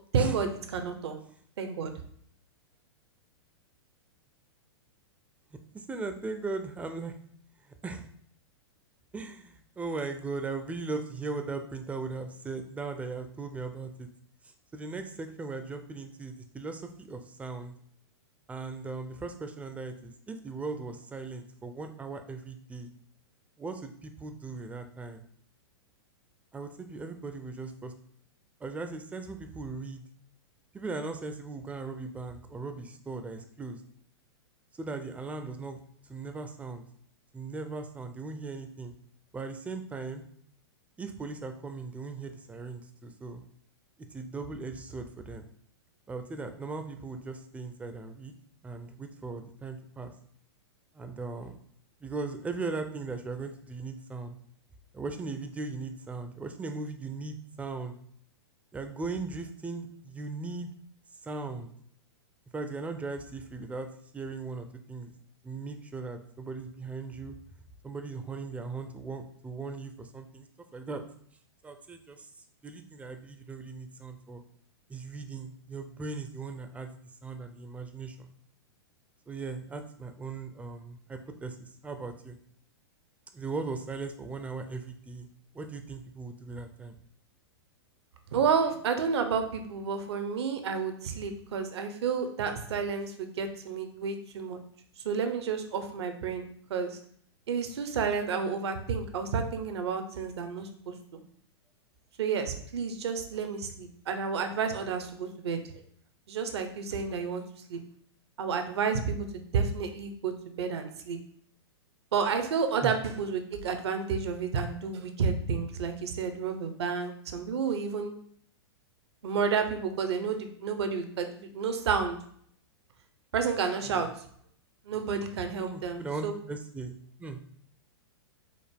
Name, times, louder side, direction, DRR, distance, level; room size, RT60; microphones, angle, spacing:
voice 1, 0.1-1.2 1.6-1.9 88.3-94.6 95.0-97.0 97.5-100.9 102.2-105.6 106.3-107.4 107.7-107.8 108.4-111.2 112.1-118.1 119.2-122.2 123.3-124.1 124.8-126.3, right 6 dB, 70° right, 7 dB, 0.7 m, -30 dB
voice 2, 5.7-7.2 7.8-8.1 9.1-14.1 14.7-17.7 18.5-22.9 23.6-25.2 26.5-27.9 28.6-30.0 30.7-33.8 34.8-35.8 36.1-36.8 37.3-38.9 39.3-40.2 41.0-43.4 44.1-45.5 46.1-48.3 48.6-50.1 50.9-51.6 52.0-54.4 54.9-57.9 58.7-60.7 61.2-61.7 62.5-63.9 64.1-65.1 65.4-67.3 67.8-70.5 70.7-71.0 71.6-72.3 72.6-74.4 74.9-78.2 79.3-82.4 83.3-85.3 85.5-87.0 112.8-112.9 123.9-124.1 125.6-127.4, right 3 dB, 10° right, 7 dB, 0.4 m, -38 dB
4.8 x 2.1 x 3.4 m, 0.62 s
hypercardioid pair, 115°, 14 cm